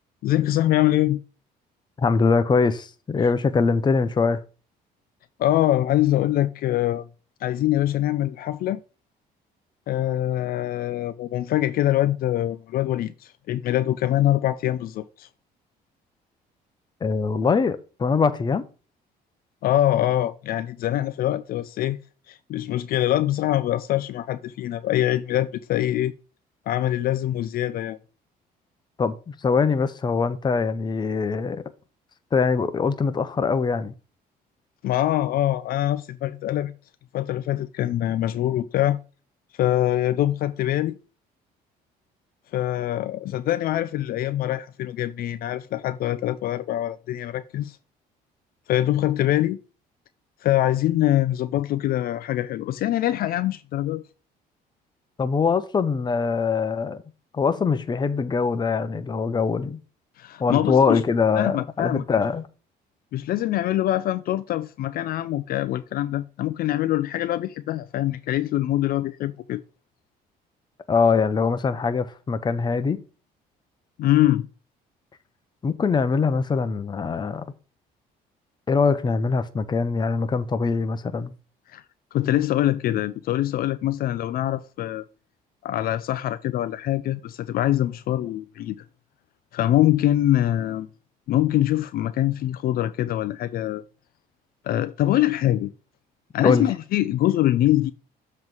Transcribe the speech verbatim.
ازيك يا صاحبي عامل ايه؟ الحمد لله كويس يا باشا، كلمتني من شوية. اه عايز اقول لك آه عايزين يا باشا نعمل حفلة آه ومفاجأة كده الواد الواد وليد عيد ميلاده كمان أربع أيام بالظبط. أه والله كمان أربع أيام. اه اه يعني اتزنقنا في الوقت بس ايه، مش مشكلة. الواد بصراحة ما بيأثرش مع حد فينا في أي عيد ميلاد بتلاقيه ايه، عامل اللازم والزيادة يعني. طب ثواني بس، هو أنت يعني أنت يعني قلت متأخر أوي يعني. ما اه اه أنا نفسي دماغي اتقلبت الفترة اللي فاتت، كان مشغول وبتاع، فيا دوب خدت بالي. فصدقني ما عارف الأيام ما رايحة فين وجاية منين، عارف لا حد ولا تلاتة ولا أربعة ولا الدنيا مركز. فيا دوب خدت بالي، فعايزين نظبط له كده حاجة حلوة بس يعني نلحق يعني، مش الدرجات دي. طب هو أصلا أه هو أصلا مش بيحب الجو ده، يعني اللي هو جو ال- هو ما هو بص، انطوائي مش كده. فاهمك عارف فاهمك مش أنت. مش لازم نعمل له بقى فاهم تورته في مكان عام وك... والكلام ده، احنا ممكن نعمل له الحاجة اللي هو بيحبها، فاهم، نكريت له المود اللي هو بيحبه كده. اه يعني اللي هو مثلا حاجة في مكان هادي. امم ممكن نعملها مثلا أه إيه رأيك نعملها في مكان، يعني مكان طبيعي مثلا. كنت لسه اقول لك كده، كنت لسه اقول لك مثلا لو نعرف آه، على صحراء كده ولا حاجة، بس هتبقى عايزة مشوار وبعيدة. فممكن آه، ممكن نشوف مكان فيه خضرة كده ولا حاجة. آه، طب أقول لك حاجة، أنا أسمع قولي. إن في جزر النيل دي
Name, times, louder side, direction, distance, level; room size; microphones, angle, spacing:
voice 1, 0.2-1.2 5.4-7.1 7.4-8.8 9.9-15.3 19.6-22.0 22.3-26.1 26.7-28.0 34.8-36.7 37.1-39.0 39.6-41.0 42.5-47.8 48.7-49.6 50.4-54.0 60.2-61.0 61.3-62.0 63.1-69.6 74.0-74.5 81.7-81.8 82.1-85.0 85.6-88.8 89.5-90.9 91.3-93.8 94.6-95.7 96.3-97.9, left 13 dB, 60° left, 0.4 m, -24 dB
voice 2, 2.0-4.4 17.0-18.6 29.0-31.6 32.3-33.9 55.2-57.0 57.3-59.8 60.4-62.4 70.9-73.0 75.6-77.5 78.7-81.3 96.4-96.7, left 5 dB, 25° left, 0.7 m, -22 dB
7.4 x 3.2 x 5.9 m
cardioid pair, 110°, 17 cm